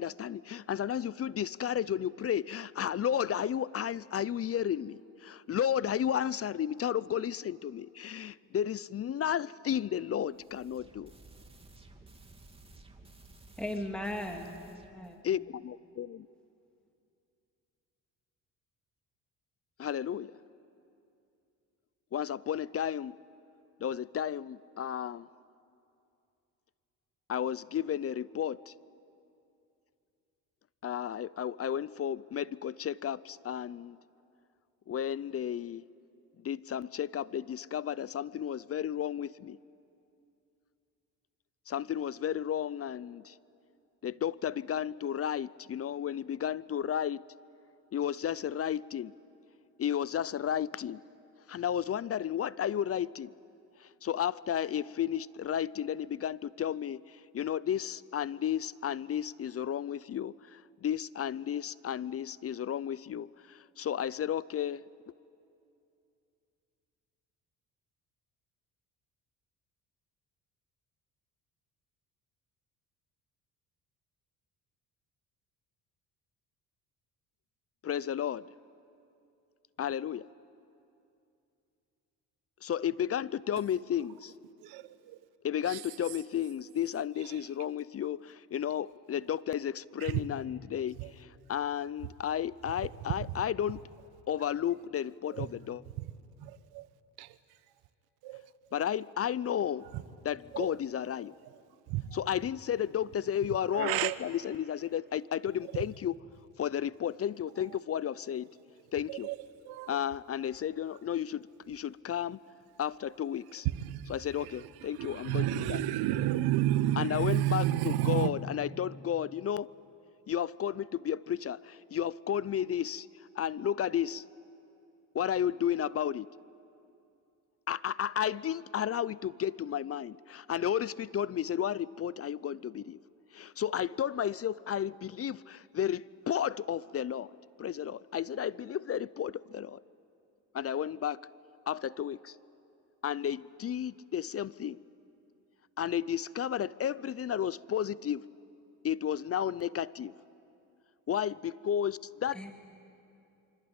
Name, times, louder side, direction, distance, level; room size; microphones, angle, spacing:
voice 1, 0.0-11.1 15.2-16.3 19.8-20.3 22.1-23.2 23.8-25.3 27.3-28.7 30.8-34.0 34.9-35.8 36.4-39.6 41.7-43.3 44.0-47.2 47.9-49.1 49.8-51.0 51.5-53.3 54.0-64.8 77.8-78.4 79.8-80.3 82.6-84.3 85.4-93.8 94.3-95.8 98.7-99.9 100.2-101.3 102.1-106.1 106.6-108.5 108.9-109.3 109.9-112.4 112.8-113.7 114.1-115.8 117.0-119.7 120.3-123.1 123.4-124.2 125.1-126.3 127.7-133.0 133.3-137.3 137.6-139.8 140.5-141.2 141.7-142.3 143.0-144.8 145.8-148.3 148.8-150.1 151.1-152.5, left 9 dB, 40° left, 0.6 m, -33 dB
sound 1, 10.3-15.2, right 2 dB, 15° right, 2.7 m, -55 dB
voice 2, 13.6-15.2 152.3-152.5, left 1 dB, 5° left, 2.6 m, -37 dB
voice 3, 84.6-85.2 85.7-85.8 87.3-87.4 90.0-90.2 91.0-91.1 95.3-95.5 96.0-96.1 96.4-96.9 97.2-97.4 98.2-98.4 99.9-100.0 100.5-100.8 101.9-102.1 103.7-104.2 105.7-105.8 109.1-109.4 109.6-110.0 113.8-114.6 114.9-118.3, right 14 dB, 85° right, 1.0 m, -31 dB
25.0 x 25.0 x 8.8 m
supercardioid pair, 75°, 37 cm